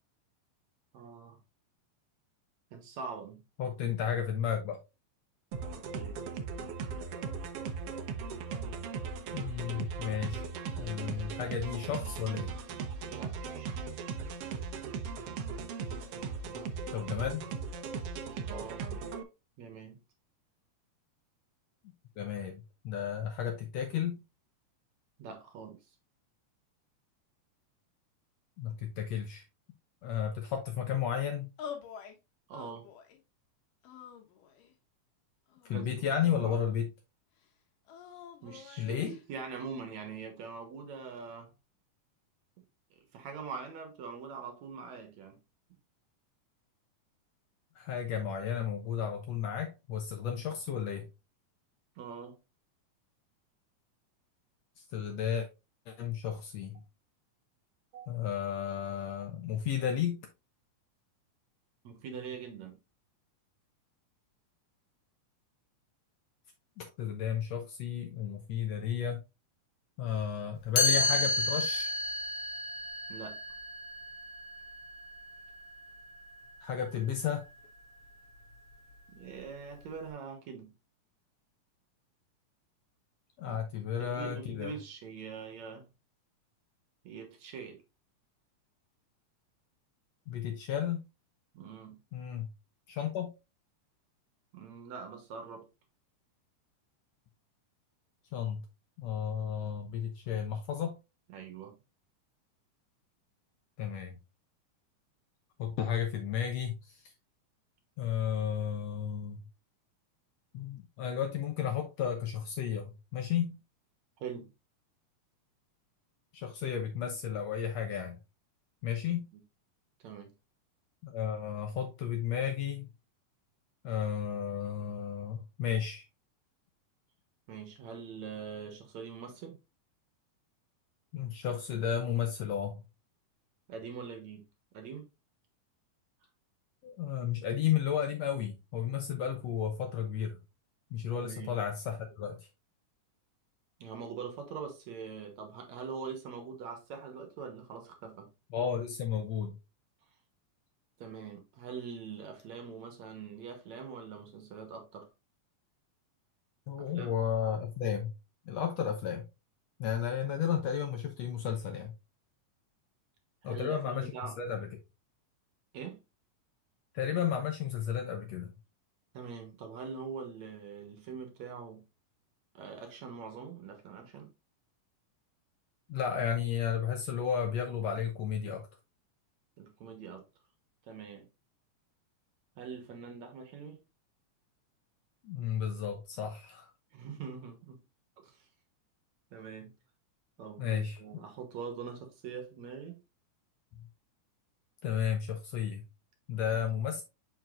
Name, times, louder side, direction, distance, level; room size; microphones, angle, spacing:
voice 1, 0.9-1.4 2.7-3.4 5.7-6.2 13.1-13.8 18.4-18.8 19.6-20.0 25.2-25.8 32.5-32.9 35.7-36.6 38.4-41.5 43.1-45.4 52.0-52.4 57.9-58.1 61.8-62.8 73.1-73.4 79.1-80.7 83.5-83.6 83.8-85.9 87.0-87.8 91.5-92.0 94.5-95.7 101.3-101.8 114.2-114.5 119.3-119.4 120.0-120.3 127.5-129.6 133.7-134.5 134.7-135.1 141.2-141.5 143.8-148.3 151.0-155.1 156.9-157.1 163.4-164.4 165.7-166.0 169.1-171.8 172.5-174.3 179.6-180.2 180.9-181.3 182.6-183.8 186.9-187.8 188.2-188.4 189.3-189.7 190.4-193.0 196.5-196.6, right 6 dB, 65° right, 2.3 m, -43 dB
voice 2, 3.6-4.8 9.3-10.5 10.8-12.5 16.9-17.4 22.2-24.2 28.6-29.4 30.0-31.5 35.6-36.9 38.8-39.1 47.8-51.1 54.9-55.5 55.9-56.8 58.1-60.2 66.8-69.2 70.0-72.0 76.6-77.5 83.4-84.8 90.3-91.1 92.1-92.5 92.9-93.3 98.3-98.6 99.0-101.0 103.8-104.2 105.6-107.0 108.0-109.4 110.5-113.6 116.3-118.2 118.8-119.3 121.0-122.9 123.8-126.0 131.1-132.8 136.8-140.4 140.9-142.5 148.5-149.6 156.7-158.2 158.5-159.3 159.8-161.9 163.4-164.1 164.4-164.7 166.9-168.5 175.9-178.7 185.2-186.7 190.6-191.0 193.7-193.8 194.8-195.8 196.3-197.0, left 8 dB, 70° left, 1.7 m, -33 dB
sound 1, 5.5-19.2, right 5 dB, 80° right, 1.3 m, -38 dB
sound 2, 31.6-32.2 32.5-33.2 33.8-34.7 35.5-36.5 37.9-39.2, left 8 dB, 85° left, 2.7 m, -47 dB
Chime, 70.8-76.6, left 2 dB, 50° left, 2.3 m, -32 dB
6.8 x 5.9 x 2.5 m
omnidirectional pair, 3.7 m